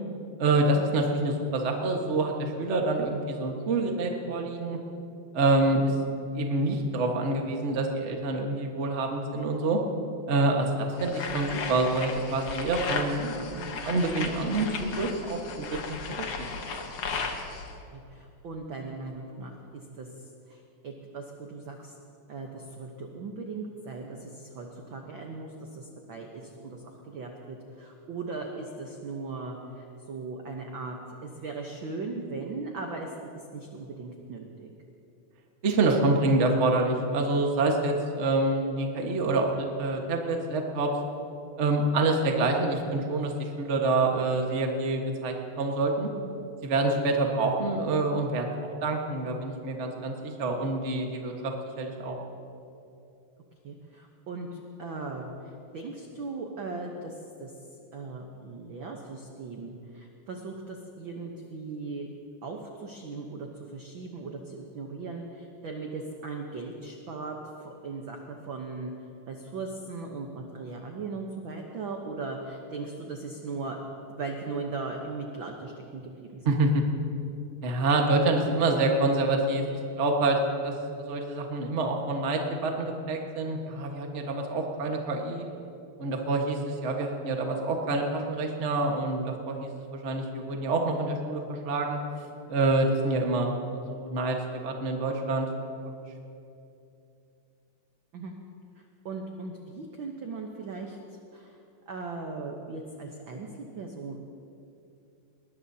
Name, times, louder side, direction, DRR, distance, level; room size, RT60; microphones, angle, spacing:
voice 1, 0.4-4.8 5.3-5.9 6.3-9.8 10.3-16.5 35.6-40.9 41.6-46.1 46.6-52.2 76.4-76.8 77.6-79.6 80.0-85.4 86.0-92.0 92.5-93.6 93.9-94.4 94.6-95.5, right 2 dB, 70° right, 2 dB, 0.6 m, -27 dB
sound 1, 11.0-17.7, left 4 dB, 90° left, 1.0 m, -35 dB
voice 2, 17.9-21.9 22.3-34.7 53.6-57.5 57.9-62.1 62.4-68.9 69.2-73.8 74.1-76.5 98.1-98.3 98.8-101.0 101.3-101.6 101.9-103.5 103.8-104.3, right 3 dB, 85° right, 1 dB, 1.0 m, -38 dB
21.0 x 20.0 x 2.8 m, 2.7 s
omnidirectional pair, 3.7 m